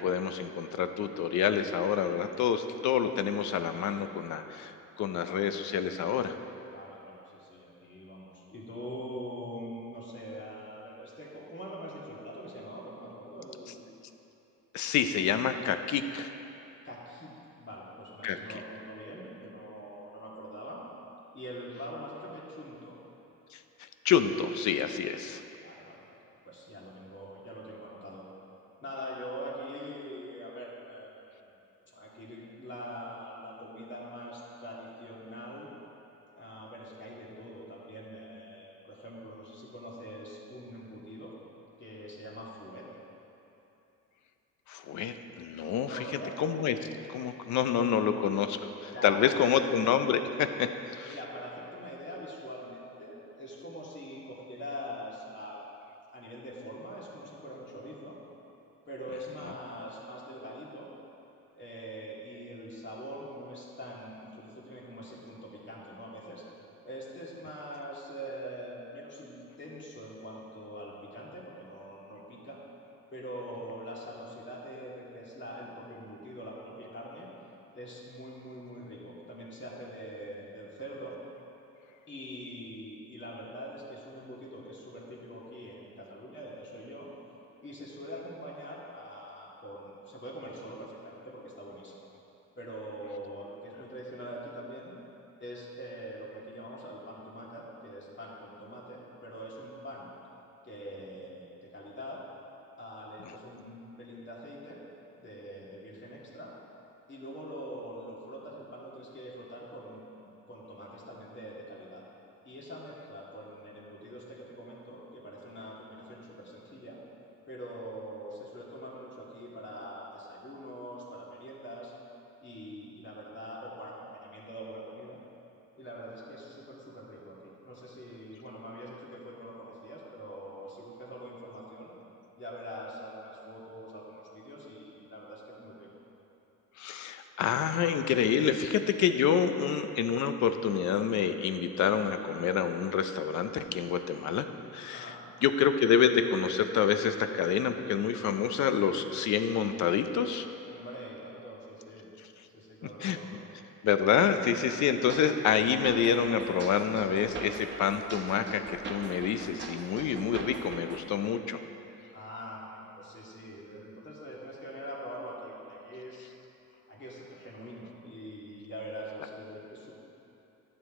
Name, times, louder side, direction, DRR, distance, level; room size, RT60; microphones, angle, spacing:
voice 1, 0.0-6.4 14.7-16.3 18.2-18.4 23.8-25.4 44.7-46.1 46.4-51.1 136.8-144.5 144.7-145.1 145.4-150.5 153.0-153.2 153.8-161.6, left 8 dB, 70° left, 9 dB, 0.6 m, -28 dB
voice 2, 6.7-13.9 16.8-20.8 21.3-23.0 25.6-26.1 26.4-28.2 28.8-31.1 31.9-35.7 36.3-41.3 41.8-42.9 45.9-46.3 48.9-49.5 51.1-55.7 56.1-58.2 58.9-60.9 61.5-66.4 66.8-72.6 73.1-77.3 77.7-81.2 82.1-87.1 87.6-92.0 92.5-94.9 95.4-100.1 100.6-102.2 102.8-104.8 105.2-106.5 107.1-110.2 110.5-112.0 112.4-117.0 117.5-121.9 122.4-125.2 125.8-132.0 132.4-135.9 144.9-145.2 150.6-152.1 152.5-153.5 162.1-166.3 166.9-169.9, equal, 40° left, -4 dB, 2.2 m, -43 dB
sound 1, 155.1-161.1, right 3 dB, 40° right, 1.0 m, -41 dB
11.0 x 7.4 x 3.7 m, 2.9 s
cardioid pair, 90°, 30 cm